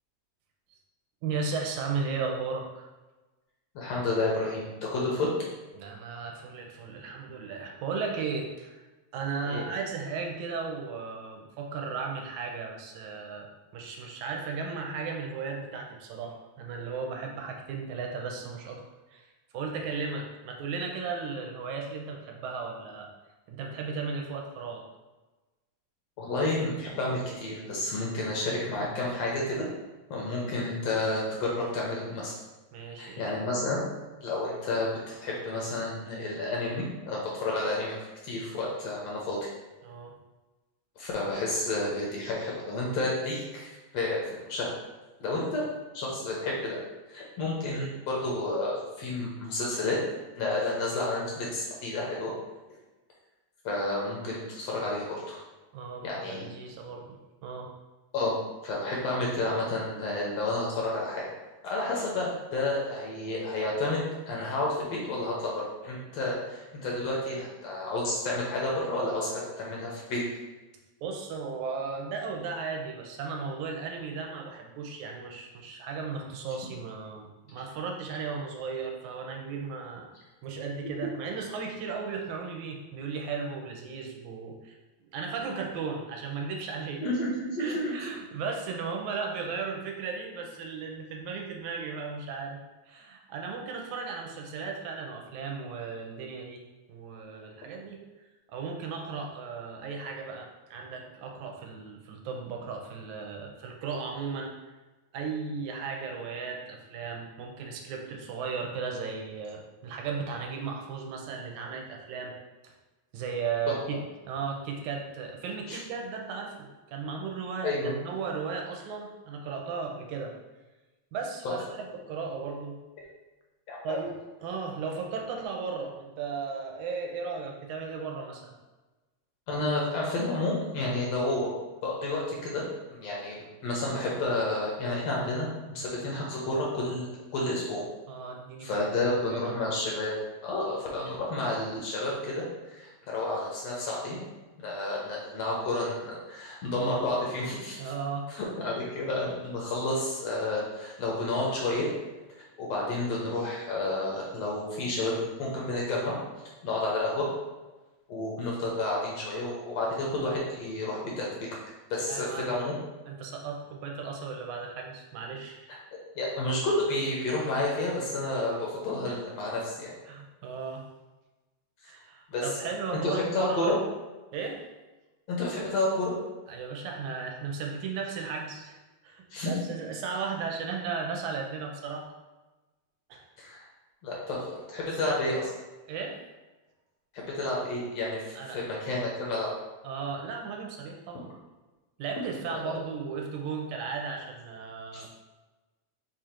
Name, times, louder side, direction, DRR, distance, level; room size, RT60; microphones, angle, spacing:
voice 1, 1.2-2.9 5.7-8.9 9.1-18.8 19.1-23.1 23.5-24.9 32.7-33.3 39.8-40.1 45.6-45.7 55.7-57.2 57.4-57.7 71.0-80.1 80.4-84.8 85.1-87.0 87.6-92.6 92.9-96.6 96.9-98.0 98.5-104.5 105.1-112.3 112.6-112.7 113.1-114.0 114.2-120.3 121.1-122.8 123.8-124.2 124.4-128.5 138.1-138.7 139.0-139.5 147.7-148.5 162.1-162.7 163.1-165.7 169.1-169.2 170.1-170.8 171.9-173.8 174.3-174.6 176.5-182.1 183.1-183.2 184.9-185.2 185.9-186.2 188.4-188.6 189.8-191.3 192.0-195.1, right 5 dB, 90° right, 1 dB, 2.0 m, -36 dB
voice 2, 3.8-5.3 9.5-9.6 26.2-29.6 30.1-32.3 33.0-33.8 34.2-39.4 41.0-44.7 45.2-45.6 45.9-46.8 47.1-50.0 50.4-52.3 53.7-55.4 56.0-56.5 58.1-58.4 58.6-61.2 61.6-64.0 64.3-70.2 87.0-87.9 113.7-113.8 115.7-115.8 117.6-117.9 123.7-124.0 129.5-131.5 131.8-132.6 132.9-137.8 138.6-140.1 140.4-142.4 142.7-144.2 144.6-147.9 148.4-151.9 152.6-156.2 156.6-157.3 158.1-161.3 161.9-162.8 166.2-169.9 172.3-172.5 172.9-173.8 175.3-176.1 179.3-179.5 183.4-183.6 184.0-185.4 187.4-189.5 192.7-192.8 194.9-195.0, left 2 dB, 70° left, -3 dB, 1.7 m, -30 dB
5.0 x 2.5 x 4.3 m, 1.1 s
omnidirectional pair, 3.4 m